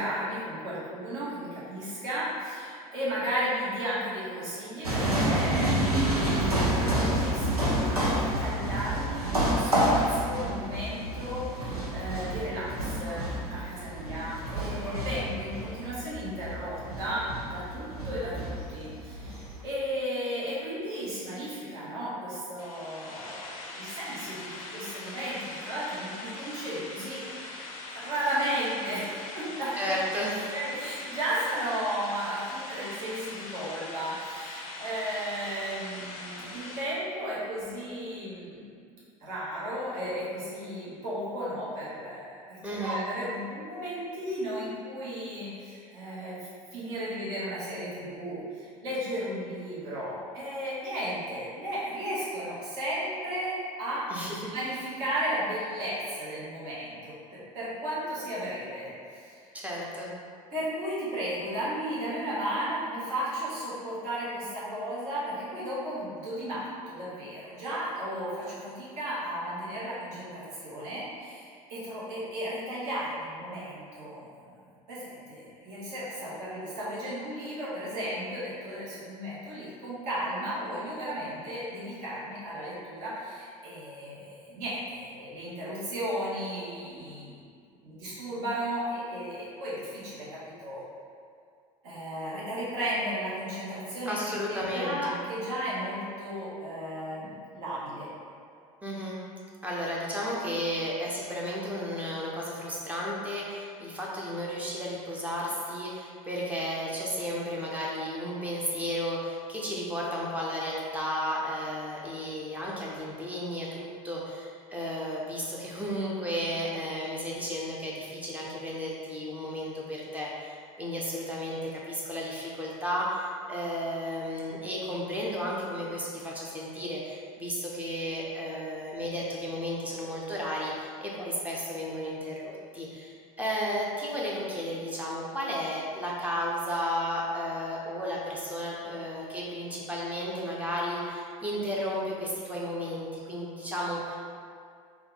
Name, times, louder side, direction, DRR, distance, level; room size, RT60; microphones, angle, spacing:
voice 1, 0.0-27.2 27.9-29.9 30.5-38.7 39.2-54.0 54.5-59.5 60.5-74.5 74.9-87.4 87.8-90.3 90.6-90.8 91.8-98.1, equal, 50° right, -9 dB, 1.3 m, -34 dB
sound 1, 4.8-19.6, right 1 dB, 90° right, 0.6 m, -29 dB
sound 2, 22.6-36.8, left 2 dB, 75° left, 0.6 m, -41 dB
voice 2, 29.8-30.5 42.6-43.0 54.1-54.5 59.5-60.1 94.1-95.2 98.8-99.2 99.6-144.2, equal, 10° right, -4 dB, 0.7 m, -33 dB
3.4 x 2.3 x 3.8 m, 2.3 s
figure-of-eight pair, 70°, 19 cm